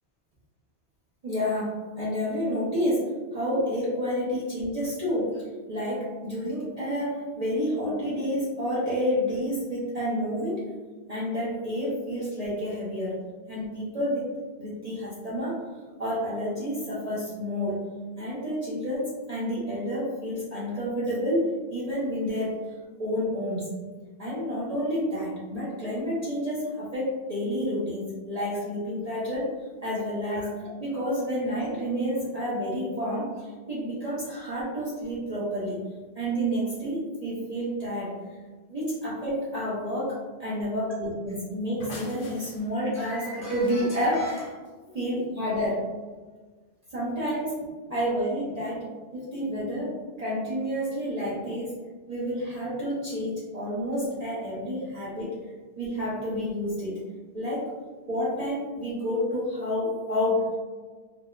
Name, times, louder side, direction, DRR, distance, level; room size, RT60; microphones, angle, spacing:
voice 1, 1.2-10.6 11.1-13.2 13.5-14.3 14.6-15.6 16.0-17.9 18.2-22.6 23.0-23.7 24.2-29.6 29.8-35.8 36.1-38.2 38.7-44.6 44.9-45.8 46.9-51.8 52.1-55.4 55.8-57.0 57.3-57.7 58.1-60.6, equal, 40° right, -9 dB, 0.7 m, -29 dB
sound 1, 41.6-43.0, left 1 dB, 50° left, 0.7 m, -43 dB
3.7 x 2.1 x 2.3 m, 1.4 s
omnidirectional pair, 1.1 m